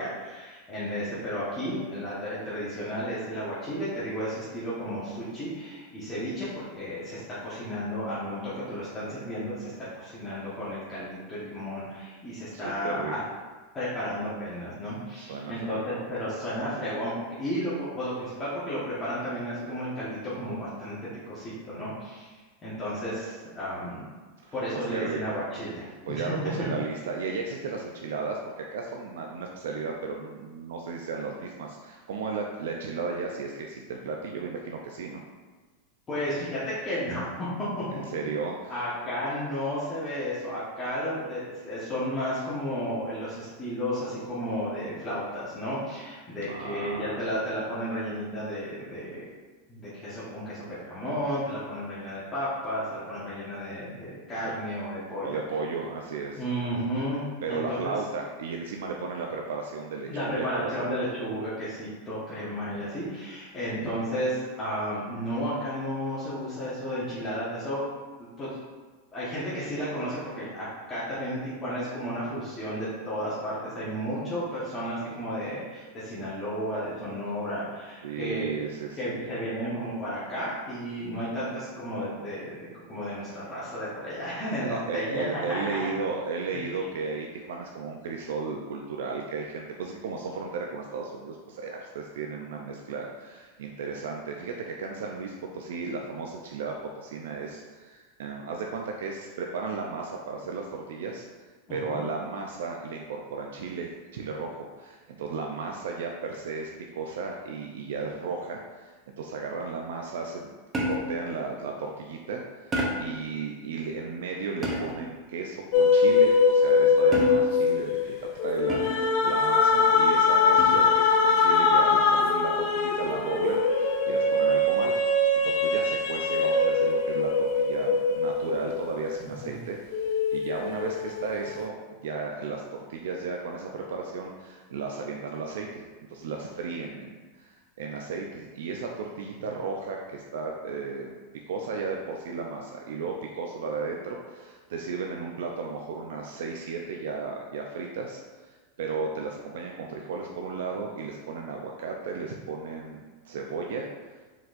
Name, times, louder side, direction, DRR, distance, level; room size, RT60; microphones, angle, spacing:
voice 1, 0.0-13.2 13.7-21.0 21.3-22.3 22.6-24.0 24.5-26.7 36.1-37.5 37.8-38.3 38.7-49.2 49.7-55.4 56.4-57.9 60.1-67.8 68.2-68.5 69.1-78.7 79.0-82.5 82.9-85.8 101.7-102.0 129.4-129.6, equal, 20° left, -11 dB, 1.1 m, -33 dB
voice 2, 12.5-13.2 15.2-16.0 24.4-24.5 24.9-25.2 26.1-35.2 37.9-38.8 46.5-47.3 55.2-56.4 57.4-60.9 63.8-63.9 78.0-79.3 84.6-101.3 101.7-108.9 109.2-110.5 110.9-125.0 125.4-153.9, right 4 dB, 80° right, 1 dB, 0.4 m, -34 dB
sound 1, 110.7-111.3 112.7-113.2 114.6-115.1 117.1-117.7 118.7-119.2 120.6-121.0, left 1 dB, 20° right, 0.7 m, -30 dB
sound 2, 115.7-129.5 129.9-131.5, left 4 dB, 50° left, 0.4 m, -22 dB
4.3 x 3.9 x 2.5 m, 1.3 s
supercardioid pair, 140°, 0 cm